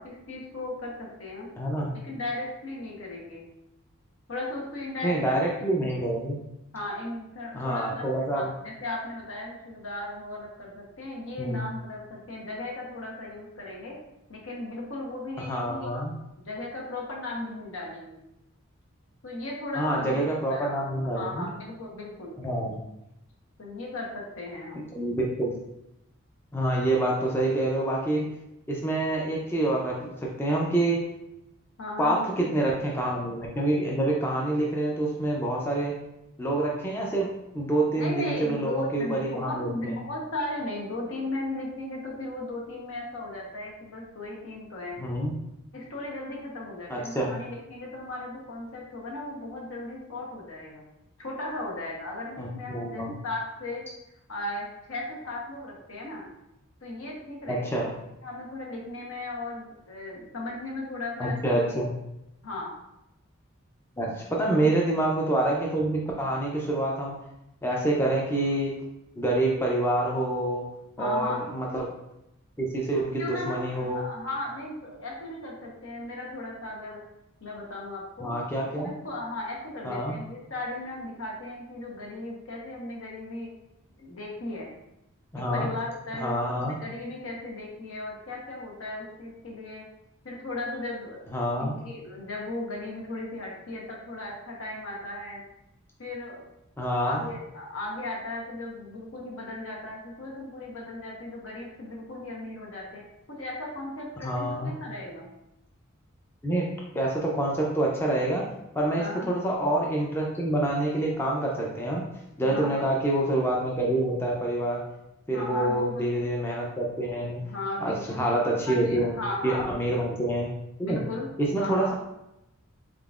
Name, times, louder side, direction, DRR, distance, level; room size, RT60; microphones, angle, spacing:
voice 1, 0.0-1.5 1.9-3.5 4.3-5.4 6.7-14.0 14.3-15.9 16.4-18.2 19.2-20.2 20.5-20.7 21.0-22.3 23.6-24.9 26.8-26.9 31.8-32.5 37.9-45.0 45.7-50.8 51.2-53.8 54.3-56.2 56.8-57.8 58.2-61.8 62.4-62.8 64.5-64.7 71.0-71.4 73.2-77.0 77.4-78.3 78.6-83.5 84.0-84.7 85.3-89.8 90.2-91.2 91.6-95.4 96.0-96.4 97.0-103.0 103.3-105.3 109.0-109.3 112.4-112.8 115.3-116.0 117.4-120.1 120.8-121.3 121.6-121.9, left 2 dB, 75° left, -2 dB, 1.0 m, -36 dB
voice 2, 1.6-1.9 5.0-6.4 7.5-8.4 11.4-11.6 15.4-16.1 19.7-21.5 22.4-22.8 24.9-25.5 26.5-28.3 28.7-31.0 32.0-35.9 36.4-37.3 37.5-39.9 45.0-45.3 46.9-47.3 52.4-53.1 57.5-57.9 61.2-61.9 64.0-67.1 67.6-68.7 69.2-70.6 71.0-71.9 72.6-74.0 78.2-78.9 79.8-80.1 85.3-85.7 86.1-86.8 91.3-91.7 96.8-97.2 104.2-104.7 106.4-106.7 106.9-108.4 108.7-112.0 112.4-114.8 115.3-117.4 117.8-119.1 119.4-120.5 120.8-121.0 121.4-121.9, right 1 dB, 10° left, -2 dB, 0.4 m, -27 dB
3.8 x 3.6 x 2.4 m, 0.86 s
head